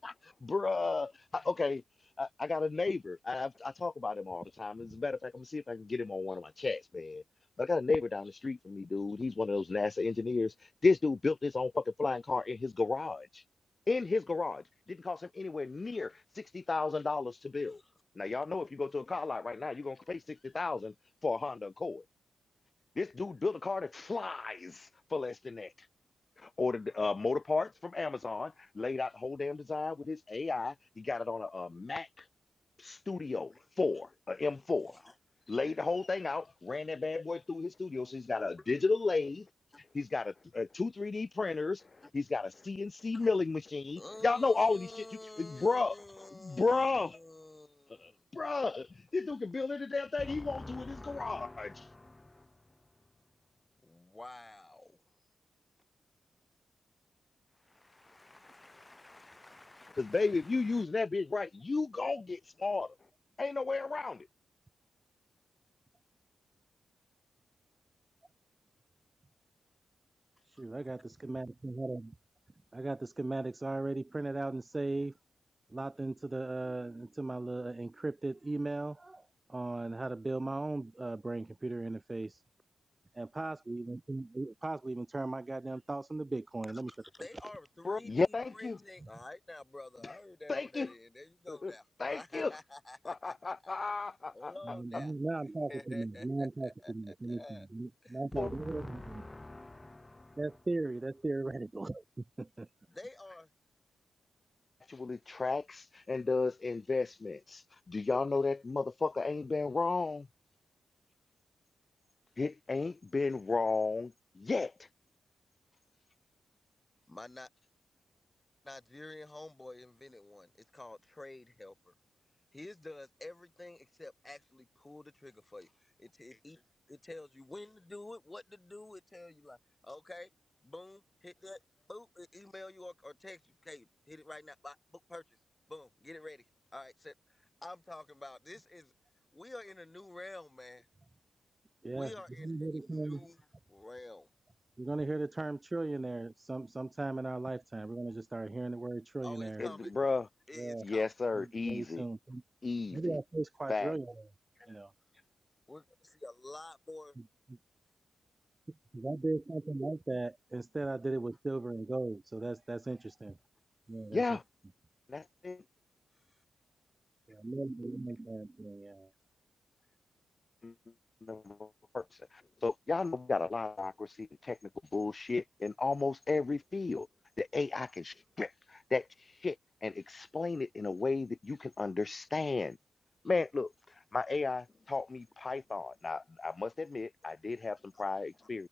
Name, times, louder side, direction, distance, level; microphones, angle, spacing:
voice 1, 0.0-1.8 2.2-7.2 7.6-13.4 13.9-17.8 18.2-20.9 21.2-22.0 23.0-25.9 26.4-32.3 32.8-34.9 35.5-39.5 39.9-45.1 45.4-47.2 48.0-51.9 59.9-62.9 63.4-64.3 87.8-88.8 90.1-90.2 90.5-90.9 91.5-91.7 92.0-92.5 93.0-94.5 98.4-98.5 104.9-110.3 112.4-114.9 149.6-150.3 150.8-152.0 152.6-153.2 153.7-153.9 164.1-164.4 165.1-165.6 170.6-170.7 171.2-171.7 171.9-172.0 172.3-174.6 174.9-177.1 177.4-179.6 179.8-182.8 183.2-188.7, left 3 dB, 40° left, 0.3 m, -33 dB
voice 2, 44.0-48.2 50.2-53.1 53.8-55.0 57.5-60.9 70.5-70.7 86.7-88.2 88.5-93.8 94.3-95.1 95.7-96.9 97.3-97.7 98.0-100.6 102.9-103.5 117.1-117.5 118.6-121.9 122.5-126.6 126.9-129.6 129.8-130.3 130.6-131.6 131.9-135.2 135.7-136.4 136.7-138.9 139.3-140.9 141.9-143.4 143.7-144.3 149.2-149.9 150.5-151.1 154.6-154.8 155.1-155.2 155.7-157.2, left 2 dB, 25° left, 5.3 m, -49 dB
voice 3, 70.6-72.1 72.7-75.2 75.7-82.4 83.1-86.9 94.6-99.2 100.4-102.0 102.4-102.7 141.8-142.1 142.4-143.2 144.8-149.6 150.6-150.8 151.3-152.4 152.9-154.2 154.7-154.9 158.9-163.4 163.9-164.2 167.3-169.1, right 2 dB, 25° right, 1.8 m, -37 dB
cardioid pair, 55°, 0 cm